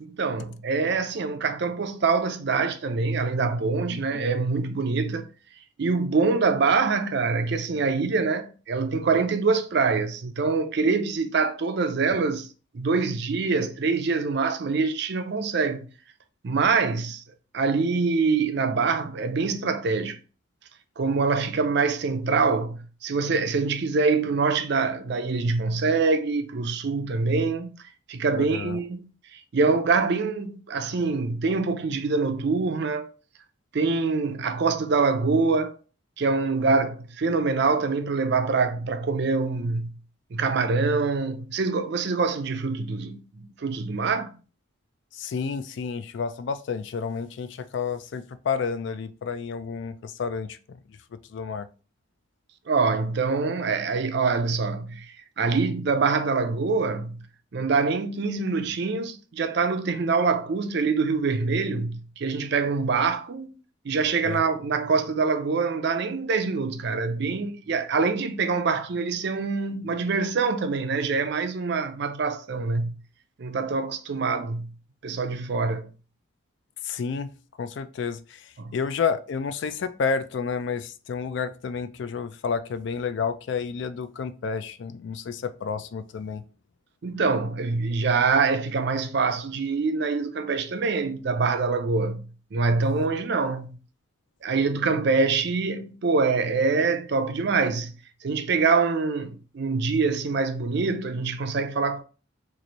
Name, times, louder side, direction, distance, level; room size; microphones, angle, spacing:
voice 1, 0.0-5.3 5.8-12.5 12.7-15.9 16.4-17.2 17.5-20.2 21.0-27.8 28.1-33.1 33.7-35.7 36.2-39.9 40.3-44.3 52.7-57.2 57.5-63.5 63.8-72.9 73.4-74.7 75.0-75.9 78.6-78.8 87.0-92.2 92.5-93.8 94.4-97.9 98.2-102.0, right 4 dB, 55° right, 0.4 m, -25 dB
voice 2, 28.3-28.8 45.1-50.8 51.3-51.7 64.2-64.5 76.8-77.3 77.6-86.4, left 5 dB, 60° left, 0.3 m, -30 dB
3.1 x 2.5 x 4.0 m
head